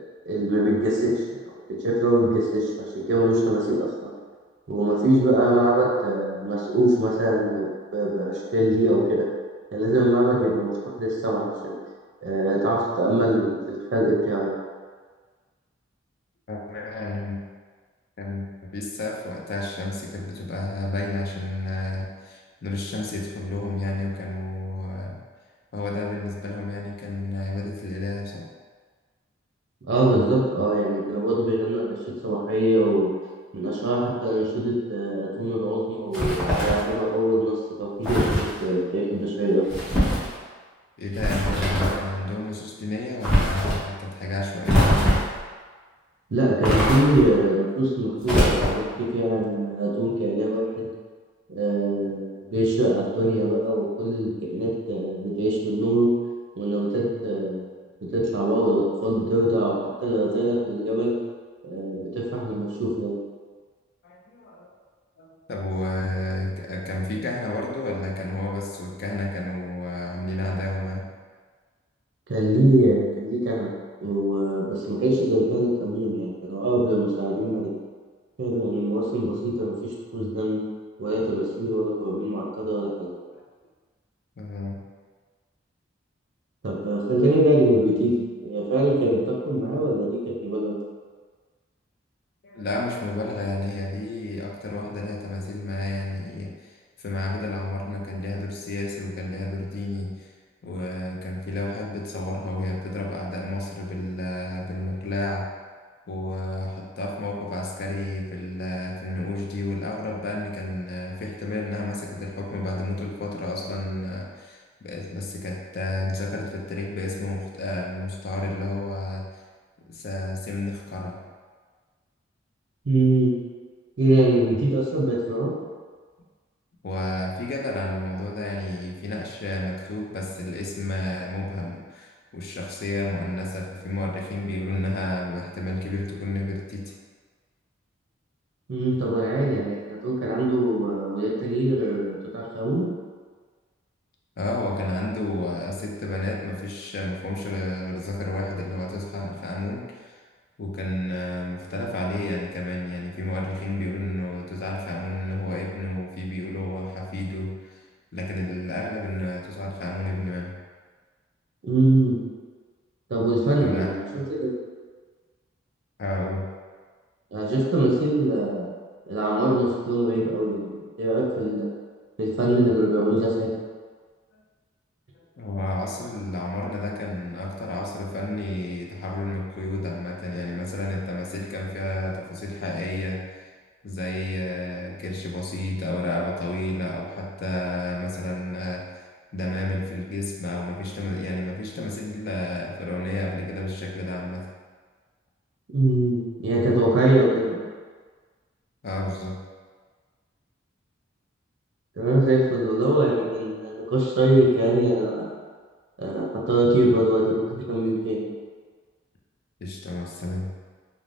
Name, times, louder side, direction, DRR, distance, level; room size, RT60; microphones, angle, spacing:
voice 1, 0.3-1.1 1.8-2.6 2.9-4.1 4.7-9.3 9.7-10.7 11.0-11.8 12.2-14.5 29.9-32.0 32.2-33.1 33.5-39.6 46.3-50.9 51.5-56.1 56.6-57.7 58.1-61.1 61.6-63.2 72.3-73.7 74.0-77.7 78.4-80.6 81.0-83.1 86.6-90.8 122.9-123.4 124.0-125.6 138.7-142.9 161.6-162.2 163.1-164.5 167.3-168.7 169.1-171.7 172.2-173.5 195.7-197.6 202.0-205.3 206.0-208.3, right 1 dB, 65° right, -3 dB, 0.5 m, -23 dB
voice 2, 16.5-17.4 18.2-25.2 25.7-28.5 41.0-45.1 64.0-64.7 65.2-71.1 83.3-83.4 84.4-84.8 92.4-100.3 100.6-105.5 106.1-119.3 119.9-121.2 126.8-136.9 144.4-150.2 150.6-157.8 158.1-160.6 163.6-163.9 166.0-166.5 175.4-183.5 183.8-188.9 189.3-194.5 198.8-199.4 209.6-210.5, left 2 dB, 55° left, -1 dB, 0.4 m, -31 dB
sound 1, 36.1-36.9 38.0-38.5 39.7-40.3 41.2-42.0 43.2-43.8 44.7-45.4 46.6-47.3 48.2-49.0, equal, 5° left, 0.7 m, -22 dB
3.3 x 2.0 x 2.4 m, 1.5 s
head